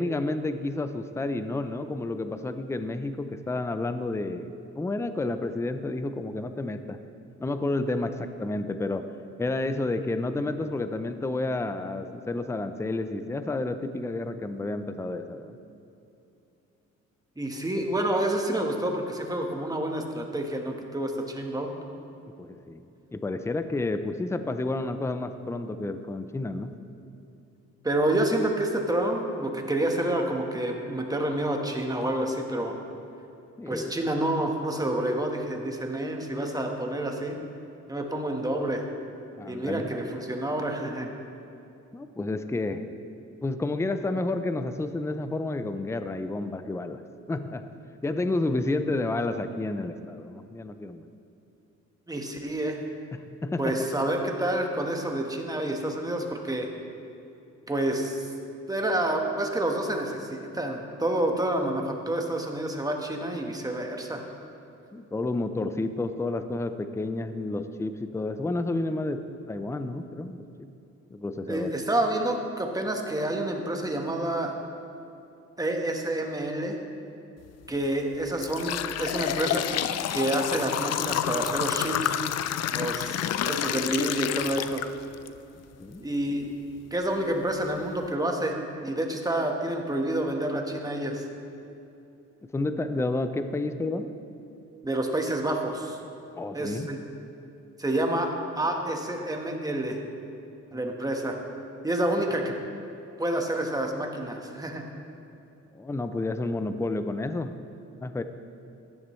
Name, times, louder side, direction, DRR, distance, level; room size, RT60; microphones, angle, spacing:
voice 1, 0.0-7.0 7.4-9.1 9.4-15.6 17.7-17.9 22.4-22.9 23.1-26.8 33.6-33.9 39.3-39.9 41.9-42.9 43.4-47.0 47.3-47.7 48.0-51.0 53.1-53.9 64.9-70.4 71.1-71.7 85.8-86.0 92.5-94.1 96.3-96.9 100.7-100.9 105.7-107.6 108.0-108.2, left 2 dB, 10° left, 9 dB, 0.5 m, -30 dB
voice 2, 17.4-21.7 27.8-32.7 33.7-37.4 37.9-38.8 39.5-41.1 52.1-52.8 53.6-56.7 57.7-58.3 58.7-64.3 71.5-74.5 75.6-76.8 77.7-79.6 80.1-82.2 82.7-84.8 86.0-86.5 86.9-88.6 88.8-91.2 94.8-96.0 96.5-97.0 97.8-100.0 100.7-101.4 101.8-102.5 103.2-104.8, right 1 dB, 10° right, 2 dB, 1.3 m, -28 dB
sound 1, 77.5-77.7 78.1-85.3 85.7-85.8 86.7-86.8 87.3-87.4 87.8-88.1, left 10 dB, 55° left, 0.5 m, -29 dB
14.5 x 10.5 x 3.2 m, 2.7 s
cardioid pair, 90°, 30 cm